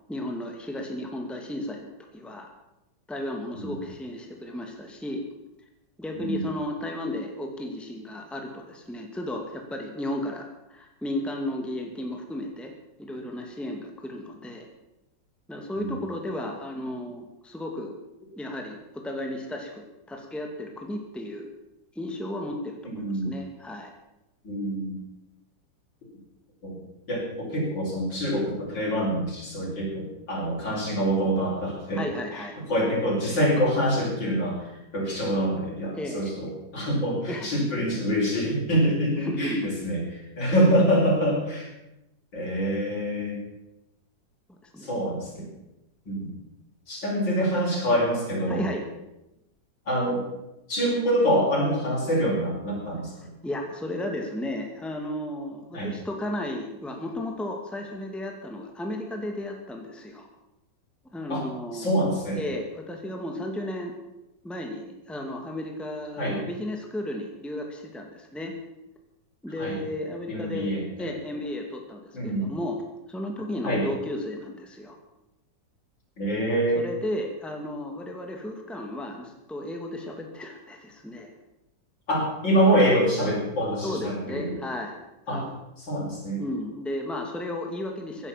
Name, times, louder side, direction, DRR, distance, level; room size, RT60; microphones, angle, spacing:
voice 1, 0.1-1.9 2.1-2.5 3.1-5.2 6.0-12.7 13.0-14.7 15.5-17.9 18.3-21.5 22.0-23.9 31.9-32.6 35.9-36.3 37.3-37.5 39.2-39.7 44.7-44.9 48.5-48.8 53.4-60.3 61.1-62.0 62.3-64.0 64.4-68.5 69.4-70.7 71.0-72.8 73.1-75.0 76.8-81.3 83.8-85.0 85.3-85.5 86.4-88.3, left 1 dB, ahead, 2 dB, 2.1 m, -34 dB
voice 2, 22.8-23.3 24.4-25.0 26.6-26.8 27.1-32.0 32.7-34.6 34.9-40.0 40.4-41.7 42.3-43.4 44.8-45.5 46.1-46.3 46.9-48.6 49.9-50.2 50.7-53.3 55.7-55.9 61.3-61.4 61.7-62.4 66.2-66.4 69.6-69.8 70.3-71.1 72.1-72.4 73.6-73.8 76.2-76.9 82.1-84.5 85.3-85.4 85.8-86.4, equal, 75° left, -2 dB, 6.1 m, -25 dB
16.5 x 10.5 x 7.5 m, 0.93 s
omnidirectional pair, 2.0 m